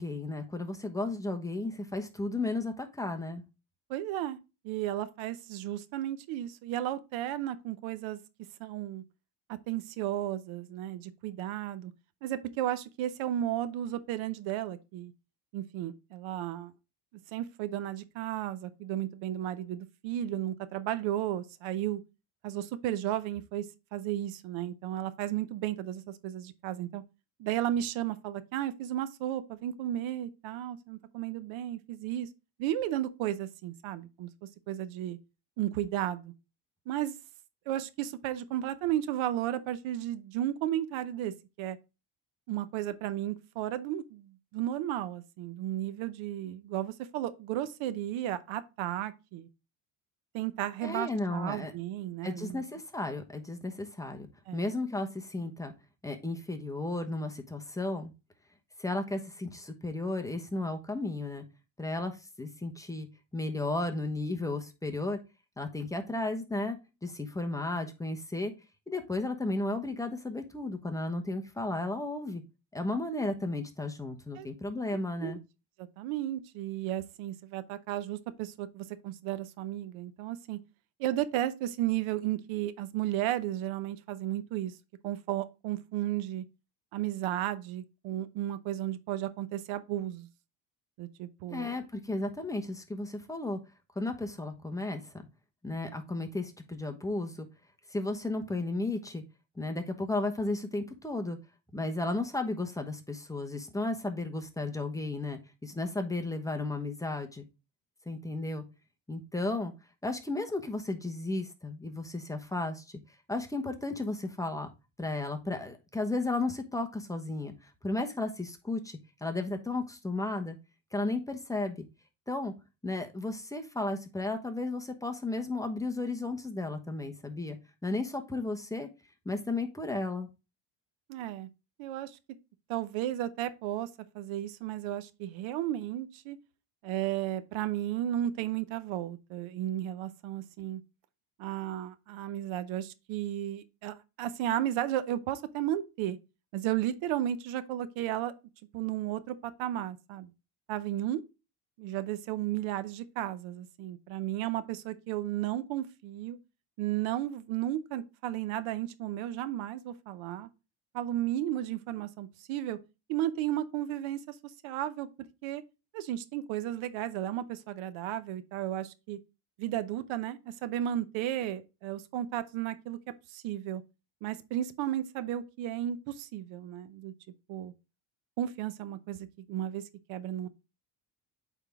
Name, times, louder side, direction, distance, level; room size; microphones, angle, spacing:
voice 1, 0.0-3.4 50.8-51.7 52.2-54.3 54.5-55.7 56.0-58.1 58.8-61.4 61.8-63.1 63.3-65.2 65.6-66.8 67.0-68.5 68.9-72.4 72.7-75.4 91.5-93.6 93.9-95.1 95.6-97.5 97.9-99.2 99.6-101.4 101.7-107.4 108.1-108.6 109.1-109.7 110.0-113.0 113.3-114.7 115.0-120.6 120.9-121.9 122.3-122.5 122.8-127.6 127.8-128.9 129.2-130.3, left 2 dB, 5° left, 1.0 m, -34 dB
voice 2, 3.9-4.4 4.6-8.2 8.6-9.0 9.5-11.9 12.2-15.1 15.5-16.7 17.3-22.0 22.4-23.6 23.9-27.0 27.4-32.3 32.6-34.3 34.7-35.2 35.6-36.3 36.9-37.1 37.7-41.3 41.6-41.8 42.5-49.5 50.3-52.6 54.5-54.6 74.4-74.5 75.2-75.3 76.0-80.6 81.0-84.7 85.0-86.4 86.9-90.3 91.0-91.8 131.1-131.5 131.8-132.2 132.7-133.9 134.1-136.4 136.8-140.8 141.4-146.2 146.5-148.3 148.7-150.3 150.7-151.2 151.8-156.4 156.8-160.5 160.9-162.8 163.1-164.4 164.6-165.1 165.4-165.6 165.9-169.2 169.6-173.0 173.3-173.8 174.2-177.1 177.5-177.7 178.4-179.8 180.1-180.5, right 12 dB, 90° right, 0.8 m, -34 dB
8.4 x 3.7 x 3.5 m
cardioid pair, 120°, 46 cm